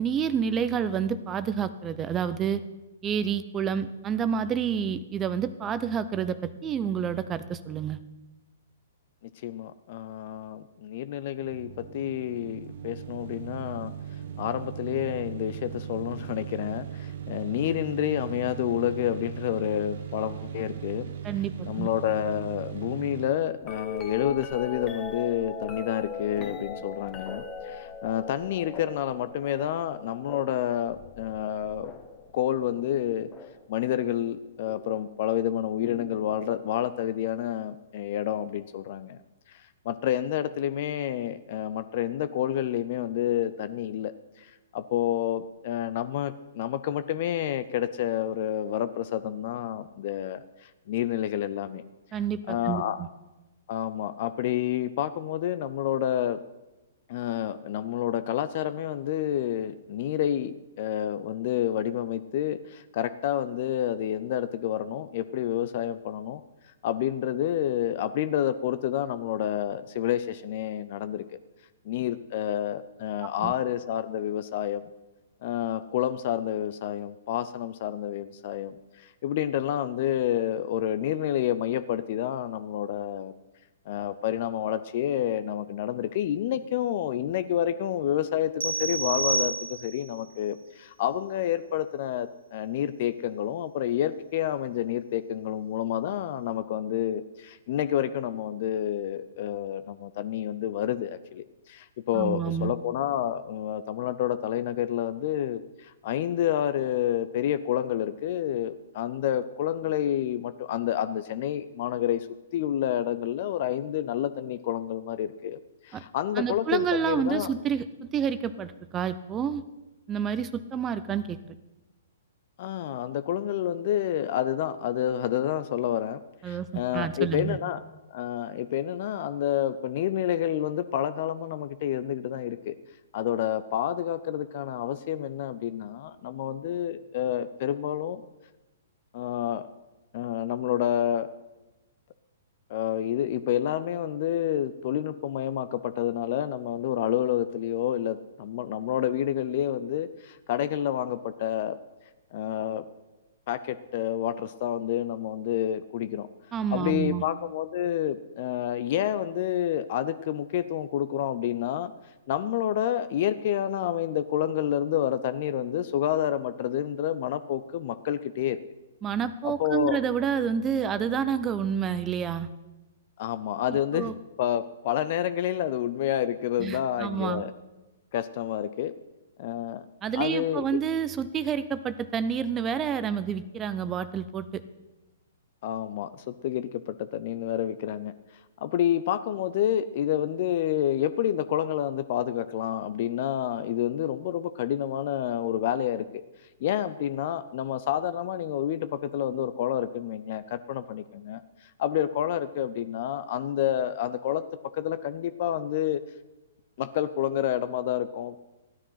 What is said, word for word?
நீர்நிலைகள் வந்து பாதுகாக்கிறது. அதாவது ஏரி, குளம் அந்த மாதிரி இத வந்து பாதுகாக்கிறத பத்தி உங்களோட கருத்த சொல்லுங்க. நிச்சயமா. ஆ நீர்நிலைகளை பத்தி பேசணும் அப்டின்னா, ஆரம்பத்திலேயே இந்த விஷயத்த சொல்லணும்னு நெனைக்கிறேன். அ "நீரின்றி அமையாது உலகு" அப்படின்ற ஒரு பழமொழியே இருக்கு. கண்டிப்பா, கண்டிப்பா. நம்மளோட பூமியில அ எழுபது சதவீதம் வந்து தண்ணி தான் இருக்கு அப்படின்னு சொல்றாங்க. அ தண்ணி இருக்கிறனால மட்டுமே தான் நம்மளோட அ கோள் வந்து மனிதர்கள், அ அப்புறம் பலவிதமான உயிரினங்கள் வாழ்ற வாழ தகுதியான அ இடம் அப்படின்னு சொல்றாங்க. மற்ற எந்த இடத்துலயுமே அ மற்ற எந்த கோள்கள்லயுமே வந்து தண்ணி இல்ல. அப்போ அ நம்ம நமக்கு மட்டுமே கிடைச்ச ஒரு வரப்பிரசாதம் தான் இந்த நீர்நிலைகள் எல்லாமே. கண்டிப்பா, ஆ கண்டிப்பா. ஆமா. அப்படி பார்க்கும்போது நம்மளோட அ நம்மளோட கலாச்சாரமே வந்து நீரை அ வந்து வடிவமைத்து கரெக்ட்டா வந்து அது எந்த இடத்துக்கு வரணும், எப்படி விவசாயம் பண்ணணும் அப்படின்றது அப்படின்றத பொறுத்து தான் நம்மளோட சிவிலைசேஷனே நடந்திருக்கு. நீர் அ அ ஆமா. ஆறு சார்ந்த விவசாயம், அ குளம் சார்ந்த விவசாயம், பாசனம் சார்ந்த விவசாயம் இப்படின்ட்டெல்லாம் வந்து ஒரு நீர்நிலைய மையப்படுத்தி தான் நம்மளோட அ பரிணாம வளர்ச்சியே நமக்கு நடந்திருக்கு. இன்னைக்கும் இன்னைக்கு வரைக்கும் விவசாயத்துக்கும் சரி, வாழ்வாதாரத்துக்கும் சரி, நமக்கு அவங்க ஏற்படுத்தின அ நீர் தேக்கங்களும், அப்புறம் இயற்கையா அமைஞ்ச நீர் தேக்கங்களும் மூலமா தான் நமக்கு வந்து இன்னைக்கு வரைக்கும் நம்ம வந்து அ நம்ம தண்ணி வந்து வருது ஆக்சுவலி. இப்போ ஆமாமா. சொல்லப்போனா அ தமிழ்நாட்டோட தலைநகர்ல வந்து ஐந்து, ஆறு பெரிய குளங்கள் இருக்கு. அந்த குளங்களை மட்டும் அந்த அந்த சென்னை மாநகரை சுத்தியுள்ள இடங்கள்ல ஒரு ஐந்து நல்ல தண்ணீ குளங்கள் மாரி இருக்கு. அ அந்த அந்த குளத்தின் குளங்கள்லாம் தண்ணீர் வந்து தான் சுத்திரி சுத்திகரிக்கப்பட்டிருக்கா இப்போ? இந்த மாரி சுத்தமா இருக்கான்னு கேட்கிறேன். ஆ அந்த குளங்கள் வந்து அதுதான். அது அததான் சொல்ல வரேன். அதான் சொ அ ஆ இப்ப சொல்லுங்க. என்னன்னா அ இப்ப என்னன்னா, அந்த இப்ப நீர்நிலைகள் வந்து பலகாலமா நம்மகிட்ட இருந்துகிட்டு தான் இருக்கு. அதோட பாதுகாக்கிறதுக்கான அவசியம் என்ன அப்டின்னா, நம்ம வந்து அ பெரும்பாலும் ஆ அ நம்மளோட அ இது இப்ப எல்லாமே வந்து தொழில்நுட்பமயமாக்கப்பட்டதுனால, நம்ம வந்து ஒரு அலுவலகத்திலயோ, இல்ல நம்ம நம்மளோட வீடுகள்லயே வந்து கடைகள்ல வாங்கப்பட்ட அ பாக்கெட் வாட்டர்ஸ் தான் வந்து நம்ம வந்து குடிக்கிறோம். ஆமா, அப்படி ஆமா. பார்க்கும்போது, அ ஏன் வந்து அதுக்கு முக்கியத்துவம் குடுக்குறோம் அப்படின்னா, நம்மளோட இயற்கையான அமைந்த குளங்கள்ல இருந்து வர தண்ணீர் வந்து சுகாதாரமற்றதுன்ற மனப்போக்கு மக்கள்கிட்டயே இருக்கு. அப்போ மனப்போக்குங்கிறத விட அது வந்து அதுதானங்க உண்ம இல்லையா? ஆமா. அது வந்து இப்போ ப பல நேரங்களில் அது உண்மையா இருக்கிறது தான் இங்க ஆமா. கஷ்டமா இருக்கு. அ அது அதுலயும் இப்ப வந்து சுத்திகரிக்கப்பட்ட தண்ணீர்ன்னு வேற நமக்கு விக்கிறாங்க பாட்டில் போட்டு. ஆமா. சுத்திகரிக்கப்பட்ட தண்ணீன்னு வேற விக்கிறாங்க. அப்படி பார்க்கும்போது, இத வந்து எப்படி இந்த குளங்கள வந்து பாதுகாக்கலாம் அப்படின்னா, இது வந்து ரொம்ப ரொம்ப கடினமான ஒரு வேலையா இருக்கு. ஏன் அப்படின்னா, நம்ம சாதாரணமா நீங்க ஒரு வீட்டு பக்கத்துல வந்து ஒரு குளம் இருக்குன்னு வைங்களேன், கற்பனை பண்ணிக்கோங்க. அப்படி ஒரு குளம் இருக்கு அப்படின்னா, அந்த அந்த குளத்து பக்கத்துல கண்டிப்பா வந்து மக்கள் புழங்குற இடமா தான் இருக்கும்.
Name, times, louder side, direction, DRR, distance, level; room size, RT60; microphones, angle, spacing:
voice 1, 0.0-2.6 3.0-8.0 21.2-21.9 52.1-53.1 73.4-73.5 102.1-102.7 115.9-116.0 116.4-119.6 120.1-121.4 126.4-127.6 156.5-157.2 169.0-172.5 173.7-174.1 176.6-177.4 180.0-184.6, right 8 dB, 20° right, 13 dB, 0.6 m, -29 dB
voice 2, 9.4-13.9 14.4-21.1 21.7-31.9 32.3-33.3 33.7-39.2 39.5-44.1 44.4-51.8 52.5-53.0 53.7-56.4 57.1-66.4 66.8-71.2 71.9-74.9 75.4-83.3 83.9-112.3 112.5-117.5 122.6-126.2 126.4-127.8 128.1-132.7 133.1-138.2 139.1-139.7 140.1-141.3 142.7-151.8 152.3-152.8 153.5-156.3 156.7-161.9 162.3-168.6 169.4-170.0 173.2-174.1 174.4-177.5 178.1-178.9 179.4-179.8 180.2-180.8 185.6-188.1 188.6-196.2 196.6-201.4 201.8-204.4 204.7-206.0 206.8-208.3, left 11 dB, 50° left, 13 dB, 0.5 m, -29 dB
sound 1, 11.4-23.3, right 9 dB, 60° right, 1.3 m, -38 dB
sound 2, 23.6-33.7 34.7-35.1 35.8-36.8 38.6-38.7, left 4 dB, 25° left, 1.6 m, -40 dB
sound 3, 88.6-90.1, right 4 dB, 80° right, 0.6 m, -29 dB
14.0 x 9.8 x 5.8 m, 1.1 s
figure-of-eight pair, 120°, 0 cm